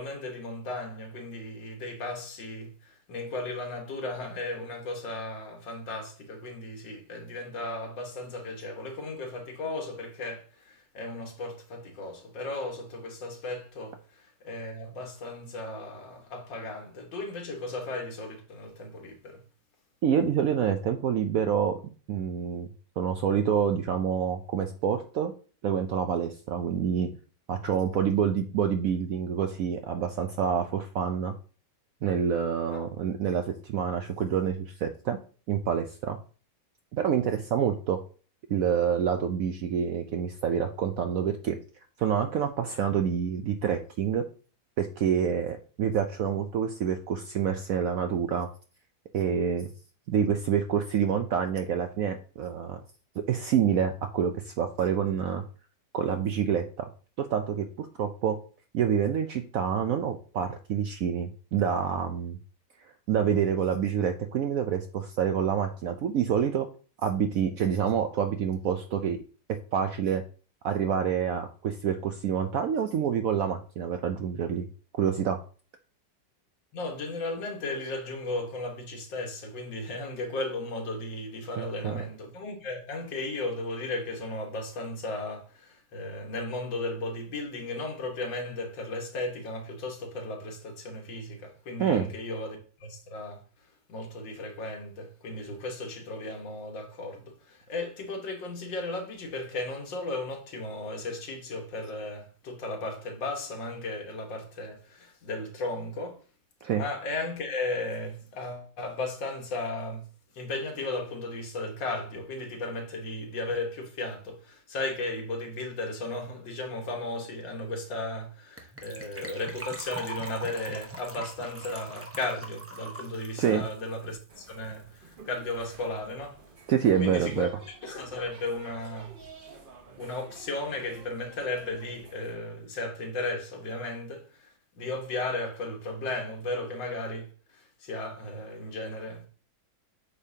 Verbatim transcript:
di montagna, quindi dei passi nei quali la natura è una cosa fantastica, quindi sì, diventa abbastanza piacevole. Comunque faticoso perché è uno sport faticoso, però sotto questo aspetto è abbastanza appagante. Tu invece cosa fai di solito nel tempo libero? Io di solito nel tempo libero mh, sono solito, diciamo, come sport, frequento la palestra, quindi faccio un po' di body- bodybuilding così, abbastanza for fun, nel- nella settimana, cinque giorni su sette, in palestra. Però mi interessa molto il lato bici che, che mi stavi raccontando perché sono anche un appassionato di, di trekking, perché mi piacciono molto questi percorsi immersi nella natura e di questi percorsi di montagna che alla fine eh, è simile a quello che si va a fare con, con la bicicletta, soltanto che purtroppo io vivendo in città non ho parchi vicini da, da vedere con la bicicletta e quindi mi dovrei spostare con la macchina. Tu di solito abiti, cioè diciamo, tu abiti in un posto che è facile arrivare a questi percorsi di montagna o ti muovi con la macchina per raggiungerli? Curiosità. No, generalmente li raggiungo con la bici stessa, quindi è anche quello un modo di, di fare Ok. allenamento. Comunque anche io devo dire che sono abbastanza eh, nel mondo del bodybuilding, non propriamente per l'estetica, ma piuttosto per la prestazione fisica. Quindi Mm. anche io vado in palestra molto di frequente, quindi su questo ci troviamo d'accordo. E ti potrei consigliare la bici perché non solo è un ottimo esercizio per eh, tutta la parte bassa, ma anche la parte del tronco, Sì. ma è anche eh, a- abbastanza impegnativo dal punto di vista del cardio, quindi ti permette di, di avere più fiato. Sai che i bodybuilder sono, diciamo, famosi, hanno questa eh, reputazione di non avere abbastanza cardio dal punto di Sì, vista della prestazione cardiovascolare, no? sì, sì, è Quindi vero, è vero. sicuramente questa sarebbe una, una opzione che ti permetterebbe di, eh, se a te interessa ovviamente, di ovviare a quel problema, ovvero che magari si ha eh, in genere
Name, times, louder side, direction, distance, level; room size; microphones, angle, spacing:
voice 1, 0.0-19.4 32.7-32.8 76.7-93.4 93.9-106.2 106.8-110.0 110.3-126.4 127.0-129.1 130.0-139.3, left 2 dB, 80° left, 2.2 m, -35 dB
voice 2, 20.0-21.8 22.1-22.7 23.0-25.3 25.6-27.1 27.5-31.3 32.0-35.2 35.5-36.2 36.9-38.0 38.5-41.6 42.0-44.2 44.8-48.5 49.1-49.7 50.1-52.8 53.3-55.4 55.9-56.6 57.2-58.4 58.7-62.4 63.1-66.7 67.0-69.2 69.7-70.2 70.6-74.7 75.0-75.4 81.6-82.0 91.8-92.1 106.6-106.8 123.4-123.6 126.7-127.5, right 8 dB, 75° right, 0.8 m, -27 dB
Gurgling / Trickle dribble / Fill (with liquid), 118.6-124.8 125.1-125.2 125.3-125.6 125.9-126.0, right 1 dB, 20° right, 0.3 m, -42 dB
sound 1, 124.3-132.4, right 4 dB, 40° right, 0.8 m, -51 dB
8.2 x 5.3 x 2.8 m
omnidirectional pair, 2.0 m